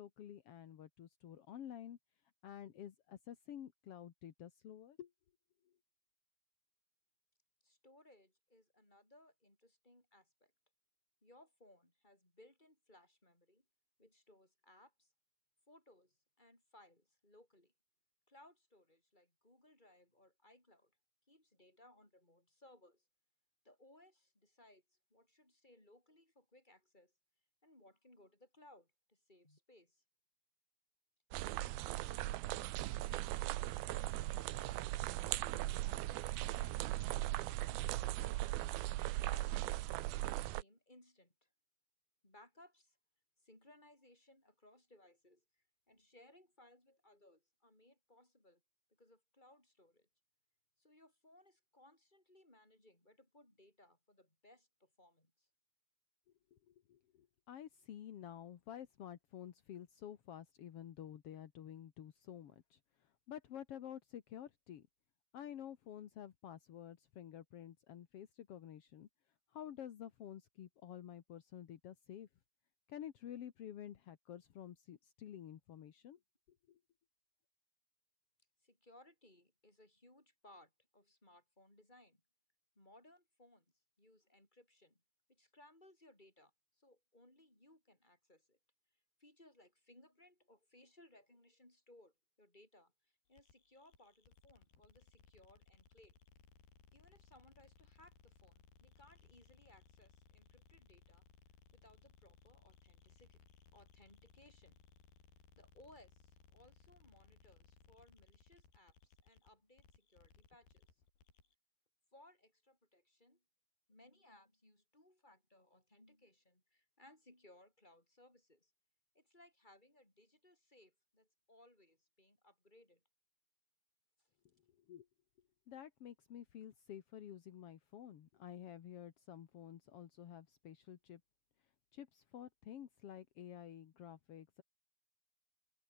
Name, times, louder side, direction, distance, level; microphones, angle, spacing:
voice 1, 0.0-2.0 2.4-5.1 56.7-64.8 65.3-69.1 69.5-72.3 72.9-76.2 76.7-76.8 124.8-125.1 125.7-131.2 131.9-134.6, left 10 dB, 60° left, 1.6 m, -51 dB
voice 2, 7.6-10.5 11.2-13.7 14.0-15.1 15.7-17.7 18.3-20.9 21.3-23.1 23.6-24.8 25.1-27.1 27.6-30.0 31.6-34.8 35.3-37.3 37.6-39.8 40.1-41.5 42.2-43.0 43.4-45.4 45.9-48.6 49.0-50.1 50.8-55.5 78.6-82.2 82.8-83.7 84.0-85.0 85.3-88.6 89.2-96.2 96.9-101.2 101.7-103.4 103.7-104.8 105.6-110.9 112.1-113.4 113.9-118.7 119.1-123.0 124.2-124.3, left 1 dB, 10° left, 6.9 m, -65 dB
sound 1, 31.3-40.6, right 17 dB, 80° right, 2.7 m, -38 dB
sound 2, 93.3-111.5, left 6 dB, 75° left, 6.5 m, -65 dB
omnidirectional pair, 4.4 m